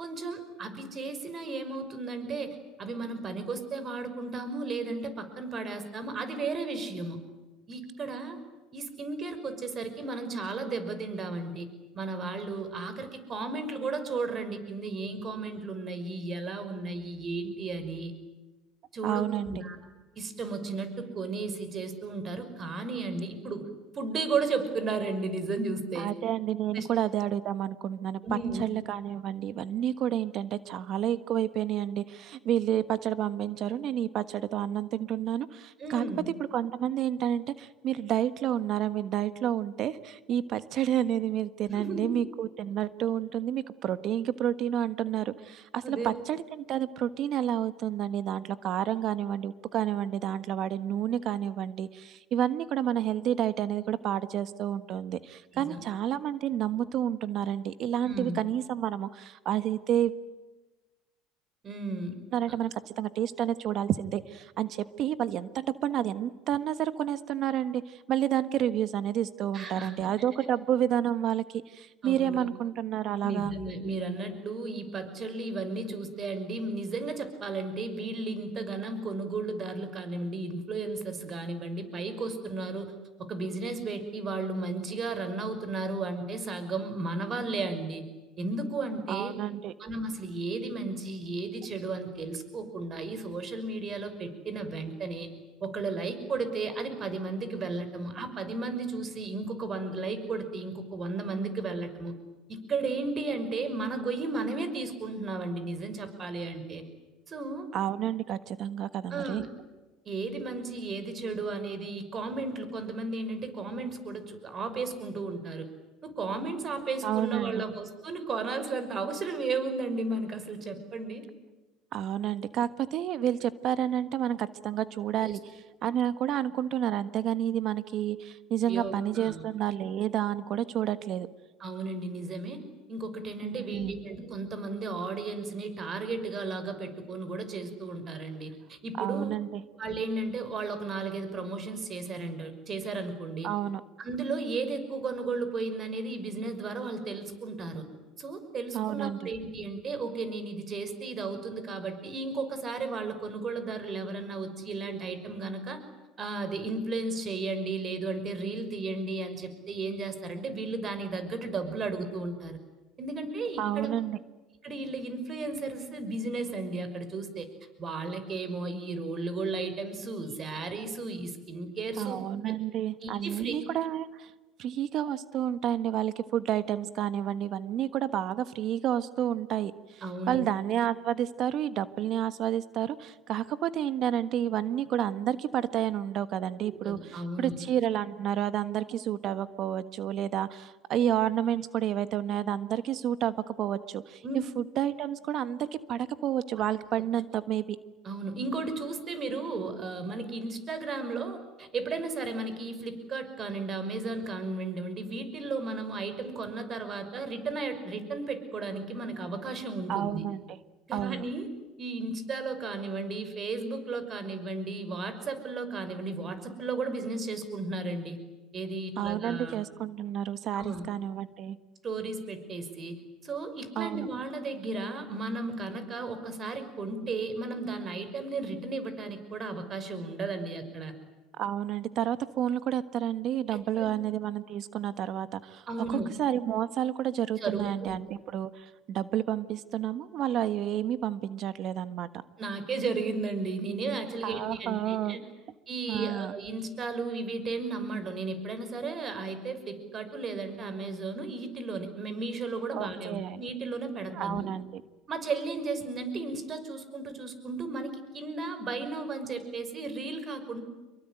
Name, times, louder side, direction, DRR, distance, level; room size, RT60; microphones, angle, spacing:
voice 1, 0.0-7.2 7.7-8.4 8.7-11.7 11.9-18.1 18.9-19.8 20.2-23.6 23.9-26.1 26.7-26.9 28.2-28.7 35.8-36.3 41.6-42.1 45.8-46.2 55.5-55.8 58.0-58.4 61.6-62.2 62.5-62.6 69.5-70.1 72.0-72.5 73.2-82.9 83.2-88.0 88.4-89.4 89.8-95.3 95.6-102.1 102.5-106.8 107.3-107.7 109.1-109.5 110.1-115.7 116.0-121.2 125.2-125.4 128.7-129.4 131.6-132.6 132.9-139.4 139.8-143.5 144.0-147.9 148.2-155.8 156.2-162.6 163.0-164.0 164.6-167.5 167.8-172.6 173.0-173.5 180.0-180.5 186.6-187.6 194.2-194.4 196.6-196.7 198.0-210.3 210.9-211.5 211.8-218.2 218.5-219.6 220.5-220.9 221.8-223.0 223.2-230.9 233.5-233.9 235.7-236.1 237.4-238.0 242.4-245.2 245.7-254.5 255.1-260.6, right 3 dB, 40° right, 10 dB, 5.9 m, -34 dB
voice 2, 19.0-19.6 25.9-36.0 36.5-60.1 62.3-73.5 89.1-89.7 107.7-109.4 117.0-117.6 121.9-125.4 125.8-131.3 133.4-134.0 139.0-139.6 143.4-143.8 148.7-149.3 163.6-164.2 172.0-174.3 174.6-194.2 194.6-197.6 209.9-210.6 210.9-211.2 219.0-221.6 223.8-224.1 231.4-242.1 244.2-245.2 245.9-246.3 252.7-253.4 254.2-254.8, right 11 dB, 55° right, 13 dB, 1.3 m, -30 dB
26.5 x 23.5 x 9.2 m, 1.2 s
supercardioid pair, 90°, 0 cm